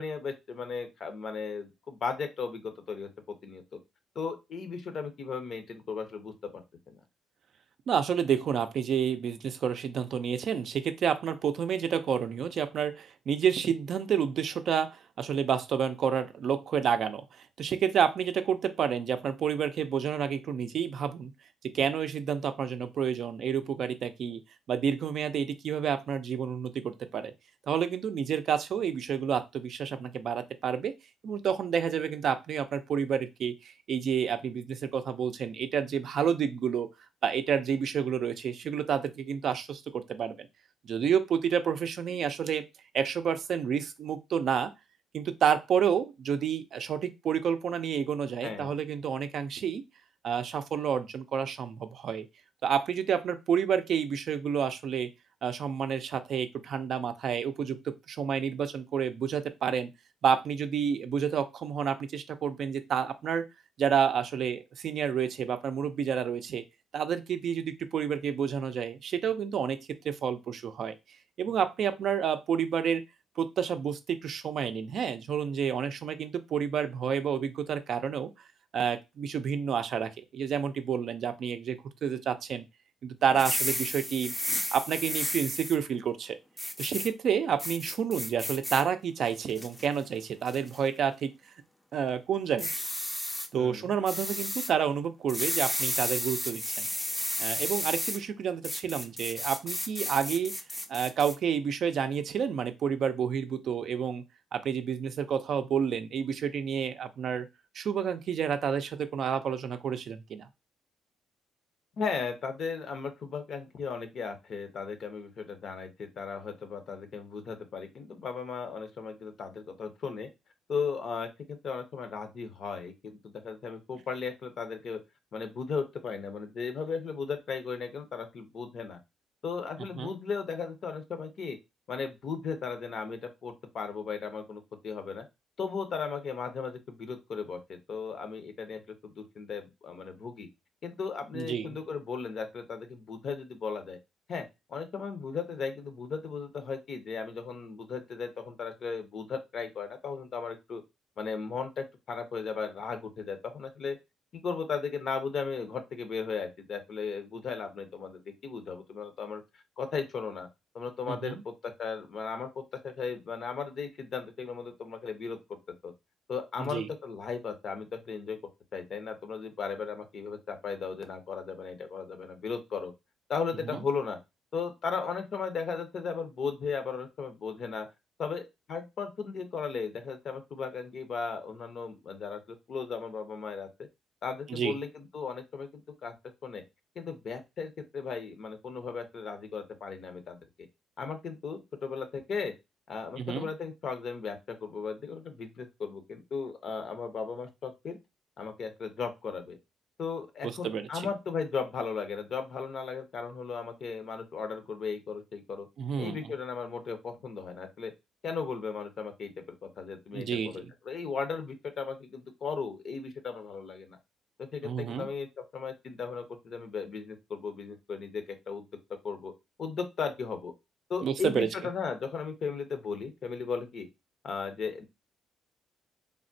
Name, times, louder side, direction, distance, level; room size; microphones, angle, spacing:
voice 1, 0.0-3.6 4.1-7.0 48.4-48.7 93.6-93.9 112.0-120.3 120.7-125.0 125.3-129.0 129.4-131.6 131.9-135.3 135.6-140.5 140.8-144.0 144.3-150.8 151.2-154.0 154.3-159.4 159.8-160.5 160.7-165.6 165.8-165.9 166.3-168.4 168.7-172.9 173.3-174.2 174.5-177.9 178.2-183.9 184.2-186.1 186.4-186.6 187.0-190.7 191.0-192.5 192.9-198.0 198.4-199.6 200.0-205.7 206.0-207.9 208.2-214.0 214.4-218.7 219.0-219.3 219.6-220.5 220.9-223.9 224.2-224.9, left 5 dB, 60° left, 0.7 m, -36 dB
voice 2, 7.9-17.2 17.6-21.3 21.6-24.4 24.7-27.3 27.7-30.9 31.2-36.9 37.2-40.5 40.8-42.7 42.9-44.7 45.1-49.8 50.2-52.2 52.6-55.1 55.4-59.9 60.2-63.5 63.8-66.6 66.9-69.8 70.0-71.0 71.4-73.0 73.4-78.3 78.7-82.6 83.0-84.3 84.7-86.4 86.8-91.3 91.9-92.7 93.5-96.9 97.4-100.5 100.9-104.2 104.5-107.5 107.7-110.5 130.0-130.1 141.3-141.7 161.1-161.4 166.7-166.9 173.7-173.8 184.5-184.7 193.2-193.5 200.4-200.9 205.8-206.2 210.1-210.5 214.6-215.1 221.0-221.5, right 7 dB, 65° right, 0.4 m, -29 dB
sound 1, 83.3-85.8 86.6-87.1 87.6-88.8 89.3-89.9 90.5-90.8 92.6-93.5 94.1-94.7 95.3-98.2 98.6-101.3, left 1 dB, 10° left, 0.4 m, -33 dB
3.4 x 2.1 x 2.6 m
cardioid pair, 90°, 0 cm